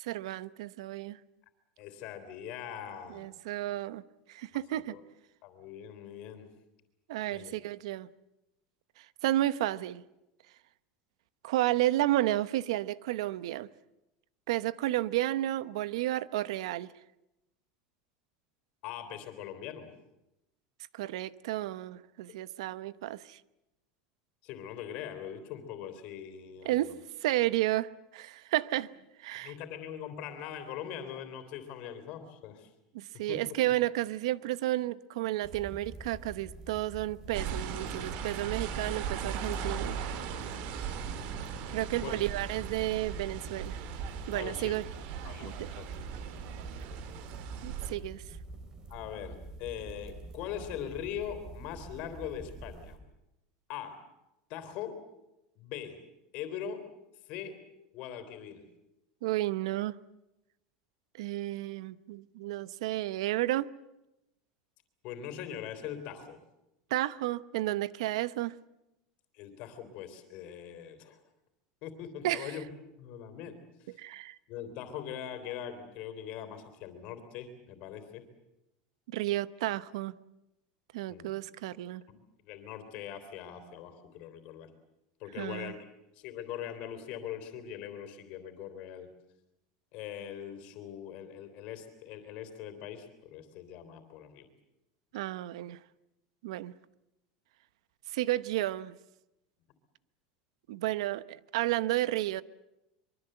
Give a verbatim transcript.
Cervantes, obvio. Esa tía. Eso. Está muy bien, muy bien. A ver, Eh, sigo yo. Esta es muy fácil. ¿Cuál es la moneda oficial de Colombia? ¿Peso colombiano, bolívar o real? ah, peso colombiano. Es correcto. Así está muy fácil. Sí, pero no te creas, lo he dicho un poco así. ¿En eh, serio? Nunca he tenido que comprar nada en Colombia, entonces no estoy familiarizado. O sea. Sí, es que bueno, casi siempre son, como en Latinoamérica, casi todos son pesos. Entonces, peso mexicano, peso argentino. Creo que el Bueno, bolívar es de Venezuela. Bueno, algo sigo. así. Algo así. Sigues. A ver, eh, ¿cuál es el río más largo de España? A. Tajo. B. Ebro. C. Guadalquivir. Uy, no. Eh, no sé, Ebro. Pues no, señora, es el Tajo. Tajo, ¿en dónde queda eso? El Tajo, pues, eh, estaba yo pensando también. El Tajo queda, queda- creo que queda más hacia el norte, me parece. Río Tajo. Tengo que Mm. buscarlo. Del norte hacia, hacia abajo, creo recordar. Porque el Ah, Guadalquivir sí recorre Andalucía por el sur y el Ebro sí que recorre el, el, su- el- el- el este, el- el este del país, pero este ya más por arriba. ah, bueno. Bueno, sigo yo. Bueno, hablando de ríos.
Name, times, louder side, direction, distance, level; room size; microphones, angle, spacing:
voice 1, 0.0-1.2 3.1-4.0 4.3-5.0 7.1-8.1 9.0-10.0 11.4-13.7 14.5-16.9 20.9-23.4 26.6-26.9 27.2-28.9 29.2-29.5 32.9-40.0 41.7-43.8 44.3-44.9 45.4-45.7 47.6-48.2 59.2-60.0 61.2-63.7 66.9-68.5 72.2-72.5 74.0-74.4 79.1-80.1 80.9-82.0 85.4-85.7 95.1-95.8 96.4-96.7 98.1-99.0 100.7-102.4, right 15 dB, 80° right, 0.9 m, -32 dB
voice 2, 1.8-3.3 4.5-5.0 5.4-6.5 7.3-7.6 18.8-19.9 24.4-27.0 29.4-32.7 33.3-33.4 38.2-38.3 42.0-42.1 44.3-44.7 45.2-45.9 48.9-53.0 53.7-54.1 54.5-54.9 55.6-56.0 56.3-56.8 57.3-57.6 57.9-58.7 65.0-66.4 69.3-71.2 71.8-72.7 73.0-73.5 74.5-78.2 81.1-81.3 82.5-84.7 85.2-85.8 86.2-89.1 89.9-94.5, left 9 dB, 40° left, 3.5 m, -41 dB
sound 1, 35.4-53.0, right 2 dB, 20° right, 3.2 m, -47 dB
sound 2, 37.3-47.9, right 7 dB, 45° right, 2.0 m, -38 dB
25.0 x 23.5 x 7.9 m
supercardioid pair, 180°, 3 cm